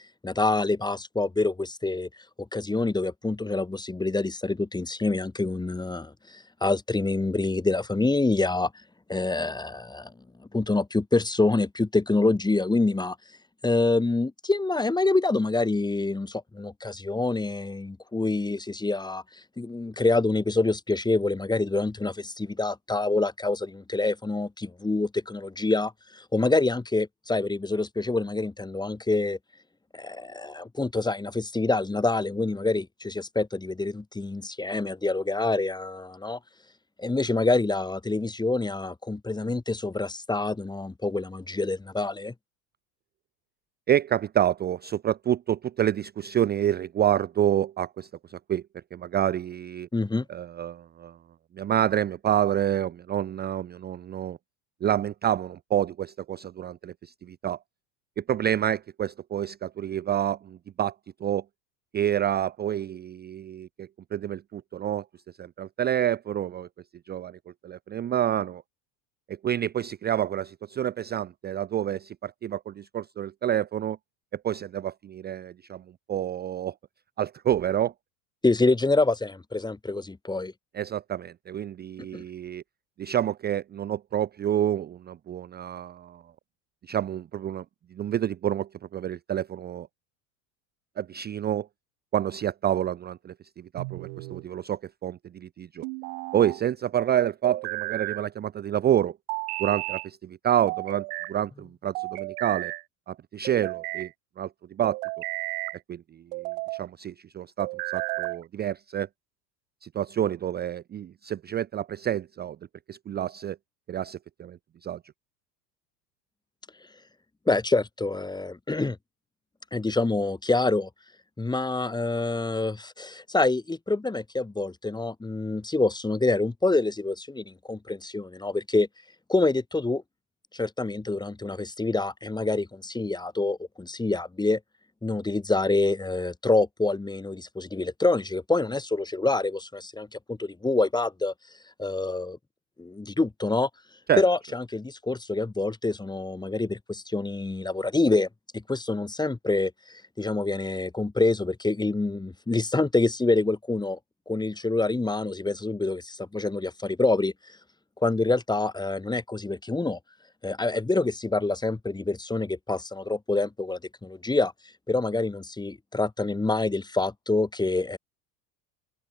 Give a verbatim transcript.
Natale, Pasqua, ovvero queste occasioni dove appunto c'è la possibilità di stare tutti insieme anche con eh, altri membri della famiglia, ehm, appunto, no, più persone, più tecnologia, quindi ma, ehm, ti è mai è mai capitato magari, non so, un'occasione in cui si sia, mhmm, creato un episodio spiacevole, magari durante una festività a tavola a causa di un telefono, T V o tecnologia? O magari anche, sai, per episodio spiacevole magari intendo anche, ehm, appunto sai, una festività, il Natale, quindi magari ci si aspetta di vedere tutti insieme, a dialogare, a no, e invece magari la televisione ha completamente sovrastato, no, un po' quella magia del Natale? È capitato, soprattutto tutte le discussioni riguardo a questa cosa qui, perché magari, Mh-mh. ehm, mia madre, mio padre o mia nonna o mio nonno lamentavano un po' di questa cosa durante le festività. Il problema è che questo poi scaturiva un dibattito che era poi che comprendeva il tutto, no, tu stai sempre al telefono, poi questi giovani col telefono in mano. E quindi poi si creava quella situazione pesante da dove si partiva col discorso del telefono e poi si andava a finire diciamo un po' altrove, no, Sì, si rigenerava sempre, sempre così poi. esattamente. Quindi diciamo che non ho proprio una buona diciamo un proprio una non vedo di buon occhio proprio avere il telefono a vicino quando si è a tavola durante le festività, proprio per questo motivo, lo so che è fonte di litigio. Poi senza parlare del fatto che magari arriva la chiamata di lavoro durante la festività o doran durante un pranzo domenicale, apriti cielo, lì un altro dibattito e quindi diciamo sì, ci sono state un sacco diverse situazioni dove il semplicemente la presenza o del perché squillasse creasse effettivamente disagio. Beh certo, è è diciamo chiaro, ma, ehm, sai, il problema è che a volte, no, mhmm, si possono creare un po' delle situazioni di incomprensione, no, perché come hai detto tu, certamente durante una festività è magari consigliato o consigliabile non utilizzare, ehm, troppo almeno i dispositivi elettronici, che poi non è solo cellulare, possono essere anche appunto T V, iPad, uhm, di tutto, no, Certo, però c'è cer anche il discorso che a volte sono magari per questioni lavorative e questo non sempre, diciamo, viene compreso perché il mhmm, l'istante che si vede qualcuno con il cellulare in mano si pensa subito che si sta facendo gli affari propri, quando in realtà, ehm, non è così perché uno ehm, a è vero che si parla sempre di persone che passano troppo tempo con la tecnologia, però magari non si tratta nemmai del fatto che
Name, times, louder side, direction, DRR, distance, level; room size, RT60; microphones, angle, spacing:
voice 1, 0.2-2.1 2.5-8.7 9.1-10.1 10.5-13.2 13.6-19.2 19.6-29.4 29.9-36.4 37.0-42.3 49.9-50.2 78.4-80.5 82.1-82.2 117.5-119.0 119.7-120.9 121.4-128.9 129.3-130.0 130.5-134.6 135.0-141.3 141.8-142.4 142.8-143.7 144.2-148.3 148.5-154.0 154.3-157.3 158.0-160.0 160.4-164.5 164.9-168.0, left 3 dB, 10° left, 1.2 m, -26 dB
voice 2, 43.9-48.6 48.9-49.9 50.3-51.2 51.5-54.4 54.8-57.6 58.2-60.9 61.2-61.4 61.9-65.1 65.4-66.7 67.1-68.6 69.3-74.0 74.3-75.8 76.1-76.7 77.2-77.9 80.7-82.6 83.0-86.2 86.8-87.6 87.9-89.9 91.0-91.7 92.1-95.8 96.3-99.2 99.6-102.7 103.1-104.1 104.4-105.0 105.9-109.1 109.8-112.6 112.9-113.6 113.9-115.0 144.1-144.2, right 10 dB, 20° right, 0.5 m, -28 dB
sound 1, 93.8-94.5 95.8-96.6 97.4-98.2 99.3-100.1 100.7-101.3 101.9-102.8 103.4-104.1 104.8-105.8 106.3-106.8 107.6-108.4, right 32 dB, 65° right, 3.3 m, -33 dB
open air
hypercardioid pair, 85°, 47 cm